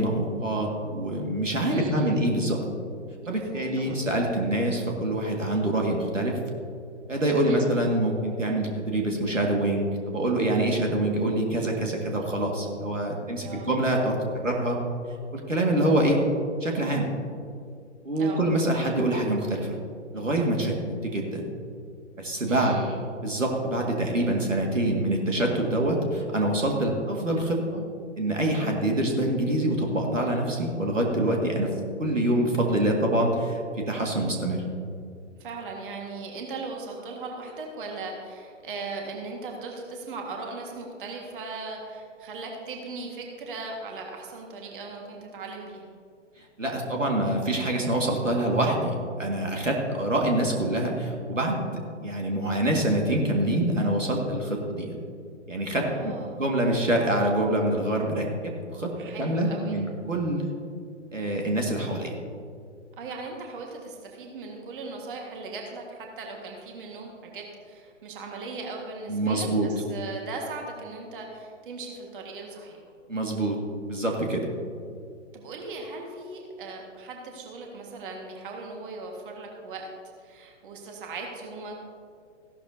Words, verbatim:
توقعات ومش عارف أعمل إيه بالضبط. فبالتالي سألت الناس، فكل واحد عنده رأي مختلف. آآ ده يقول لي مثلًا ممكن تعمل تدريب اسمه shadowing. طب أقول له يعني إيه shadowing؟ يقول لي كذا، كذا، كذا وخلاص. اللي هو تمسك الجملة تقعد تكررها والكلام اللي هو إيه، بشكل عام. وكل ما آه. أسأل حد يقول لي حاجة مختلفة، لغاية ما اتشتت جدًا. بس بعد بالضبط بعد تقريبًا سنتين من التشتت دوّة، أنا وصلت لأفضل خطة إن أي حد يدرس بيها إنجليزي وطبّقتها على نفسي، ولغاية دلوقتي أنا في كل يوم بفضل الله طبعًا في تحسُّن مستمر. فعلًا، يعني أنت اللي وصلت لها لوحدك والّا آآ إن أنت فضلت تسمع آراء ناس مختلفة خلّاك تبني فكرة على أحسن طريقة ممكن تتعلم بيها؟ لأ طبعًا ما فيش حاجة اسمها وصلت لها لوحدي، أنا أخدت آراء الناس كلّها، وبعد يعني معاناة سنتين كاملين أنا وصلت للخطة ديّة. يعني خدت آه. جملة من الشرق على جملة من الغرب، ركّبت خطة حلو كاملة أوي. من كل آآ الناس اللي حواليّا. آه، يعني أنت حاولت تستفيد من كل النصايح اللي جات لك حتى لو كان في منهم حاجات مش عملية أوي بالنسبة لك، مضبوط، بس آه، ده ساعدك إن أنت تمشي في الطريق الصحيح. مضبوط، بالضبط كده. طب قُل لي هل في آآ حد في شغلك مثلًا بيحاول إن هو يوفّر لك وقت وسط ساعات يومك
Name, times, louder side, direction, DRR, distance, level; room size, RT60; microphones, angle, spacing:
voice 1, 0.0-2.6 3.3-6.4 7.1-14.8 15.3-16.2 16.6-17.1 18.0-19.8 20.1-20.8 21.0-21.4 22.2-22.8 23.2-27.8 28.2-31.7 32.0-34.6 46.6-51.7 52.0-54.9 55.5-56.1 56.4-58.9 59.2-60.5 61.1-62.1 69.1-69.7 73.1-73.6 73.9-74.5, right 1 dB, 85° right, 1 dB, 2.1 m, -25 dB
voice 2, 1.7-2.2 3.2-4.0 7.3-7.6 13.4-13.7 18.2-18.4 22.5-23.0 35.4-45.9 55.8-56.4 59.0-59.8 63.0-72.8 75.3-79.9 80.2-81.8, right 3 dB, 45° right, 1 dB, 1.7 m, -38 dB
15.0 x 12.0 x 2.8 m, 2.3 s
figure-of-eight pair, 125°, 37 cm